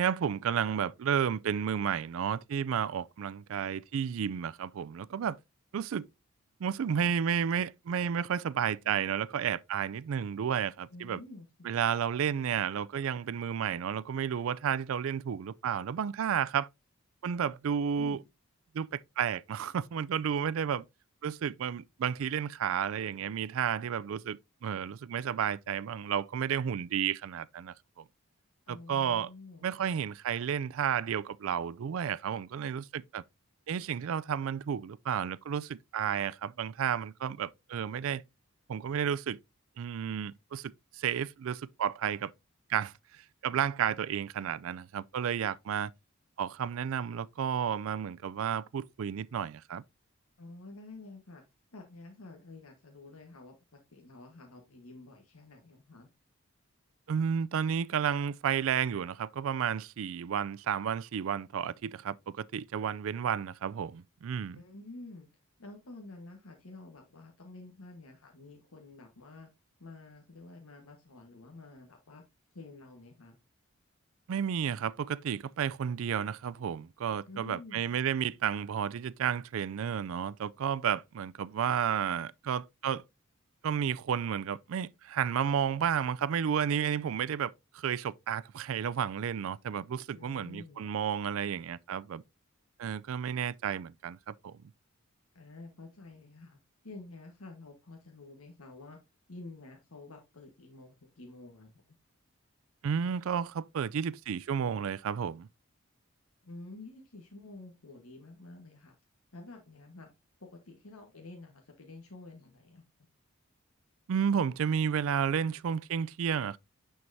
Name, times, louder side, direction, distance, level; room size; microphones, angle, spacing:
voice 1, 0.0-5.4 5.7-6.1 6.6-11.2 11.6-16.7 17.2-18.2 18.7-20.8 21.2-28.0 28.7-29.3 29.6-33.2 33.7-38.2 38.7-39.4 39.8-42.3 42.7-42.9 43.4-45.9 46.4-49.8 57.1-64.6 74.3-83.0 83.6-92.2 92.8-94.6 102.8-105.5 114.1-116.6, right 8 dB, 75° right, 0.3 m, -32 dB
voice 2, 10.9-11.7 18.0-18.3 28.7-29.9 50.4-51.4 51.7-53.5 53.9-56.1 64.5-65.3 65.6-69.5 69.8-72.2 72.5-73.4 77.3-77.9 90.1-90.8 95.3-96.6 96.8-99.0 99.3-102.0 106.4-109.0 109.3-110.1 110.4-112.8, left 2 dB, 85° left, 1.3 m, -49 dB
9.6 x 4.5 x 2.6 m
head